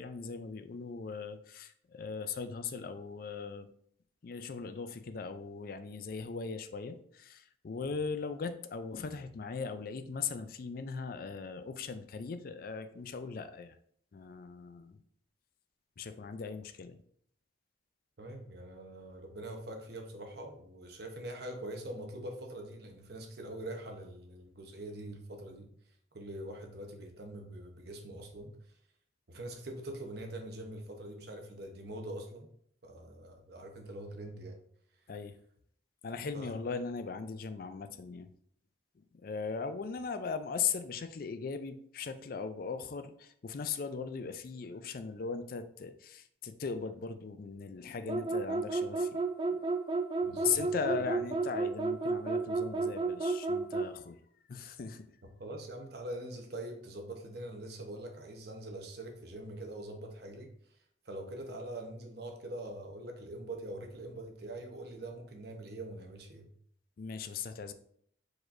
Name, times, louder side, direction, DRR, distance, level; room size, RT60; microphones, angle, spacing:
voice 1, 0.0-3.7 4.2-13.8 14.1-15.0 16.0-17.0 35.1-35.3 36.0-38.3 39.0-49.2 49.5-49.7 50.3-54.2 54.5-55.1 67.0-67.7, left 5 dB, 50° left, 9 dB, 0.4 m, -39 dB
voice 2, 18.2-25.7 26.1-28.5 29.3-32.5 32.8-34.6 36.3-36.5 50.2-51.1 55.4-60.5 61.1-66.5, right 1 dB, 55° right, 2 dB, 0.9 m, -43 dB
sound 1, 48.1-53.9, right 3 dB, 25° right, 0.3 m, -32 dB
4.8 x 4.2 x 2.5 m, 0.64 s
head